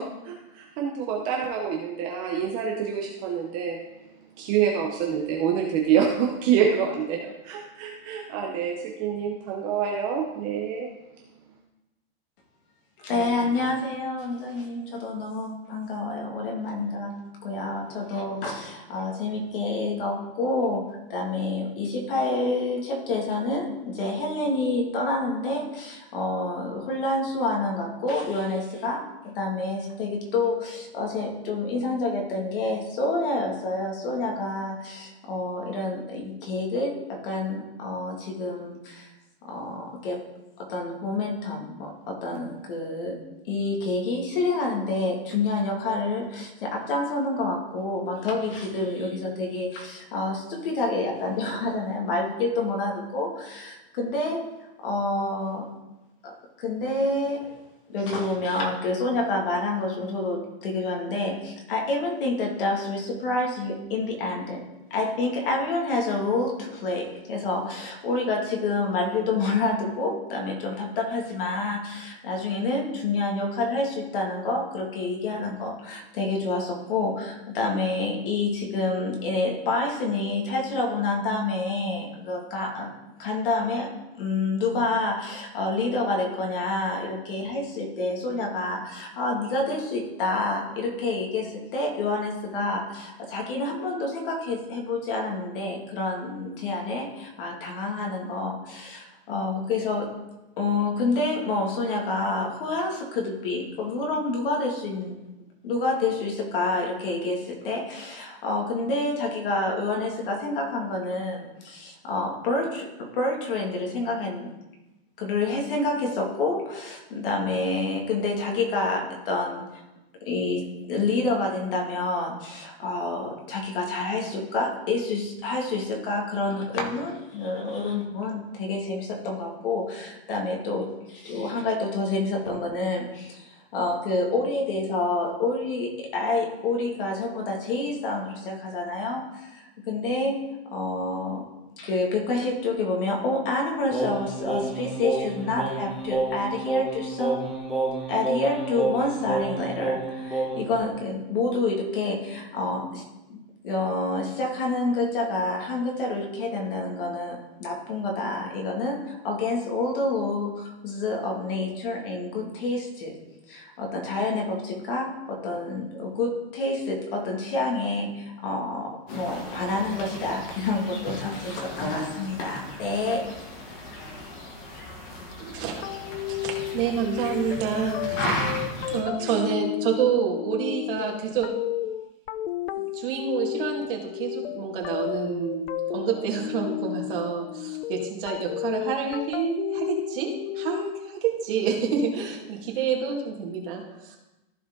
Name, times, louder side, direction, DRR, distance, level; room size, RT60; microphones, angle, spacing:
voice 1, 0.0-3.8 4.4-10.9, right 8 dB, 25° right, 0 dB, 0.6 m, -26 dB
voice 2, 13.0-17.1 17.4-39.1 39.4-40.2 40.6-43.2 43.5-54.4 54.8-55.7 56.2-57.6 57.9-64.6 64.9-82.9 83.2-83.9 84.2-100.1 100.6-105.1 105.6-114.5 115.2-119.8 120.2-140.4 140.7-141.5 141.8-147.3 148.1-153.0 153.3-163.1 163.5-173.2, left 3 dB, 60° left, 1 dB, 2.3 m, -28 dB
Singing, 143.9-150.7, right 3 dB, ahead, 1.0 m, -29 dB
sound 1, 169.1-179.0, left 1 dB, 25° left, 1.5 m, -35 dB
voice 3, 175.4-175.8 176.3-181.5 182.9-185.7 185.9-194.2, right 6 dB, 60° right, -1 dB, 2.2 m, -28 dB
sound 2, 175.8-191.2, left 16 dB, 80° left, 0.6 m, -33 dB
14.0 x 4.8 x 3.8 m, 1.0 s
supercardioid pair, 170°, 30 cm